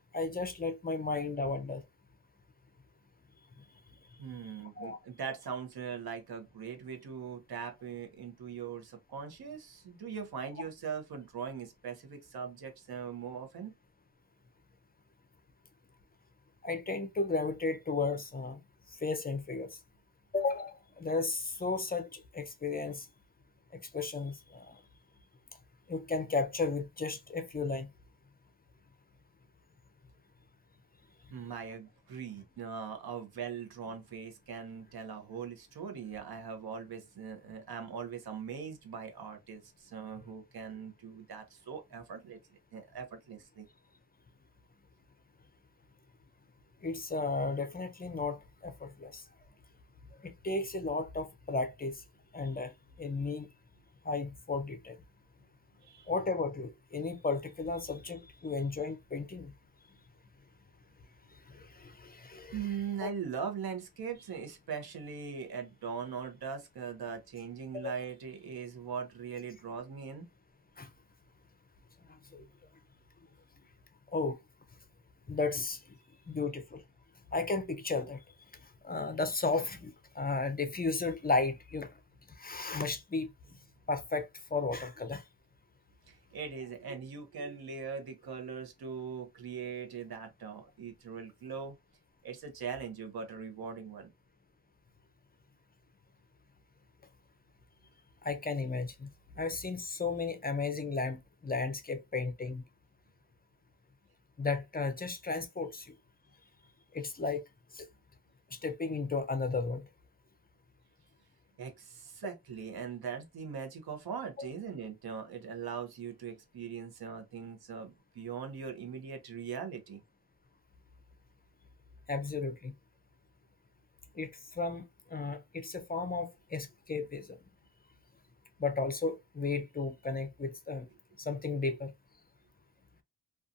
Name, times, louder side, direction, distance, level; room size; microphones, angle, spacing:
voice 1, 0.0-1.8 4.8-5.0 16.6-18.6 19.0-19.8 20.3-23.1 23.9-24.8 25.9-27.9 46.8-49.2 50.2-52.0 52.3-52.7 53.0-53.5 54.0-55.0 56.1-59.5 61.5-62.6 63.0-63.1 67.8-67.9 70.8-70.9 72.3-72.5 74.1-74.4 75.3-75.8 76.3-76.8 77.3-78.2 78.8-81.9 82.4-83.3 83.9-85.2 98.2-99.1 99.4-102.6 104.4-105.9 106.9-107.4 107.7-107.9 108.5-109.9 114.4-114.5 122.1-122.7 124.2-127.4 128.6-130.9 131.2-131.9, left 3 dB, 25° left, 0.4 m, -34 dB
voice 2, 4.2-13.7 31.3-42.4 42.7-43.7 55.8-56.1 62.5-70.3 86.1-91.7 92.2-94.1 111.6-120.0 131.7-131.8, right 6 dB, 90° right, 0.7 m, -41 dB
2.5 x 2.3 x 2.5 m
wide cardioid pair, 120°, 36 cm